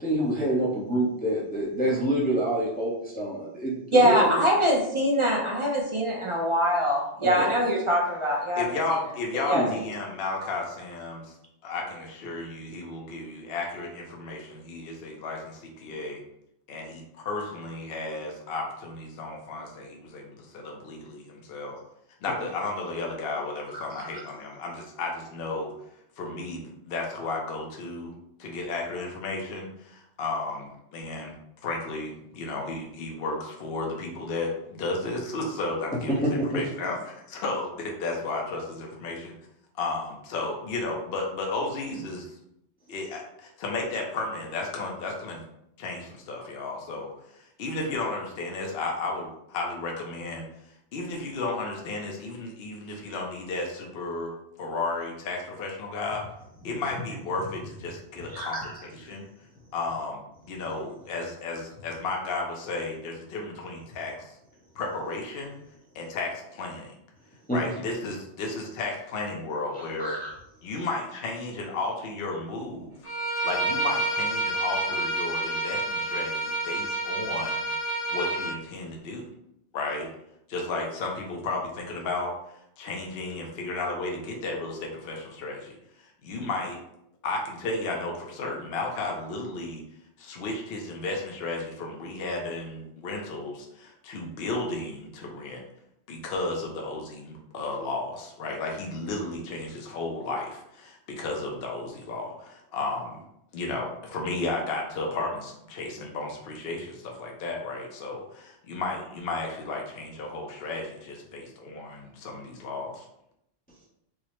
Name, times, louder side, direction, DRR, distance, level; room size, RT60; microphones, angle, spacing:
voice 1, 0.0-4.4 7.4-7.5 9.5-9.7 22.4-22.5 23.7-24.2 36.2-36.3 58.3-58.7 67.5-67.6 69.7-70.3, right 1 dB, 10° left, -4 dB, 0.6 m, -28 dB
voice 2, 3.9-8.6 9.5-9.7, equal, 45° right, -2 dB, 0.4 m, -23 dB
voice 3, 8.6-11.3 11.6-16.2 16.7-21.8 22.2-25.7 26.2-28.1 28.4-31.4 31.6-39.3 39.8-42.4 42.9-45.4 45.8-50.5 50.9-54.3 54.6-56.2 56.6-59.2 59.7-64.3 64.7-65.5 65.9-66.9 67.5-70.2 70.6-73.0 73.4-77.6 78.1-79.3 79.7-80.1 80.5-82.3 82.8-86.8 87.2-89.8 90.2-95.6 96.1-103.2 103.5-113.1, left 3 dB, 60° left, 0 dB, 0.8 m, -33 dB
Bowed string instrument, 73.0-78.5, right 1 dB, 70° right, 2.0 m, -29 dB
4.8 x 2.0 x 3.0 m, 0.78 s
omnidirectional pair, 1.2 m